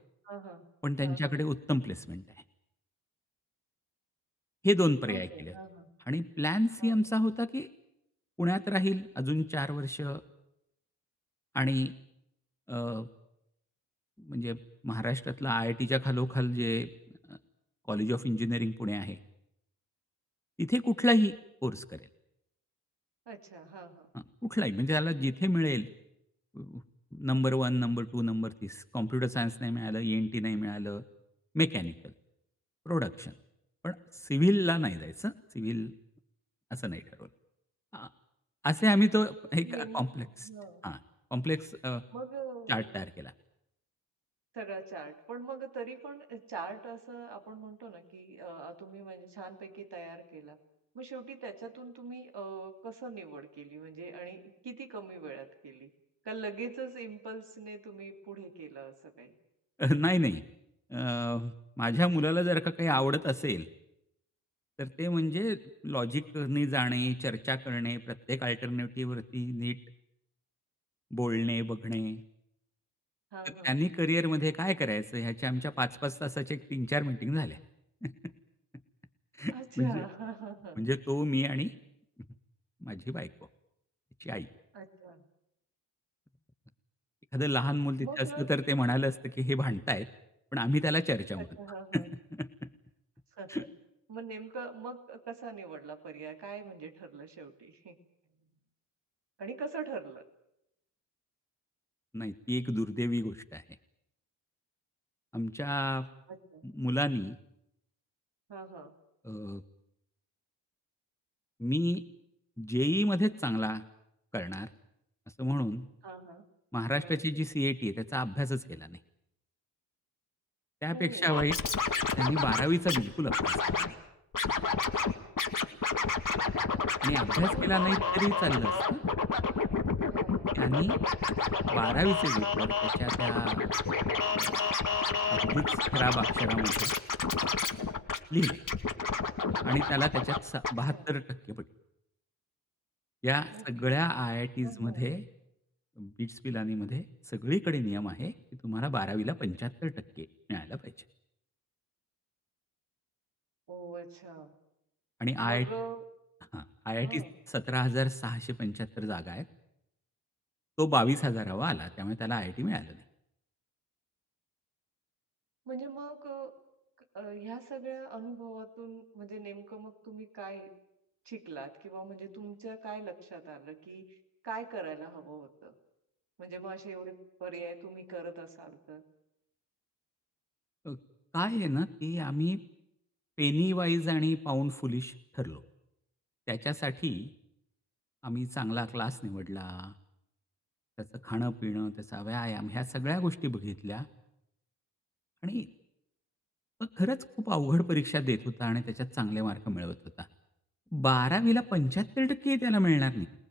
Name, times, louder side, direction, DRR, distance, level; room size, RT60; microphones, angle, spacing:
voice 1, 0.2-0.6 1.0-1.4 5.1-5.9 6.8-7.1 23.3-24.1 39.6-40.8 42.1-43.0 44.5-50.6 50.9-55.9 56.2-59.3 73.3-73.8 79.5-80.8 84.7-85.2 88.0-88.4 91.4-92.1 93.3-93.7 94.1-98.0 99.4-100.2 106.3-106.7 108.5-108.9 116.0-116.4 117.0-117.2 120.9-121.4 127.4-128.1 130.1-130.6 140.9-141.1 143.5-144.0 144.6-145.1 153.7-154.5 155.4-156.0 157.0-157.3 165.7-166.5 167.1-170.7 171.2-174.1 174.4-175.7 176.4-179.0, right 4 dB, 60° right, 5 dB, 3.3 m, -43 dB
voice 2, 0.8-2.2 4.6-5.3 6.1-7.7 8.4-10.2 11.5-11.9 12.7-13.1 14.2-16.9 17.3-17.4 17.9-19.2 20.6-21.3 21.6-22.0 24.1-25.9 26.5-26.8 27.1-31.0 31.5-32.1 32.8-33.3 33.8-35.9 36.7-37.0 37.9-38.1 38.6-40.5 40.8-41.0 41.3-42.0 42.7-43.3 59.8-60.4 60.9-63.7 64.8-69.8 71.1-72.2 73.6-77.6 78.0-78.1 79.4-80.0 80.8-81.7 82.8-83.3 84.2-84.5 87.3-90.1 90.5-91.4 91.9-92.1 92.3-92.5 93.5-93.7 102.1-103.6 105.3-106.1 106.6-107.4 109.2-109.6 111.6-112.0 112.6-113.8 114.3-114.7 115.4-115.8 116.7-119.0 120.8-121.6 122.2-123.9 127.0-129.0 130.5-131.0 131.7-133.7 134.3-134.6 135.3-136.9 138.3-138.6 139.6-141.6 143.2-145.2 146.0-147.0 147.3-148.3 148.6-150.9 155.2-155.7 156.5-159.5 160.8-163.0 180.8-181.0 181.3-182.6 183.4-185.6 186.5-187.3 188.2-189.9 191.0-194.1 195.4-195.7 196.8-200.3 200.9-203.3, left 1 dB, 5° left, 11 dB, 1.6 m, -31 dB
Scratching (performance technique), 121.3-123.0 123.3-123.9 124.3-125.1 125.4-140.4 140.6-140.7, left 5 dB, 40° left, 2.3 m, -30 dB
26.5 x 19.0 x 9.3 m, 0.81 s
supercardioid pair, 40°, 47 cm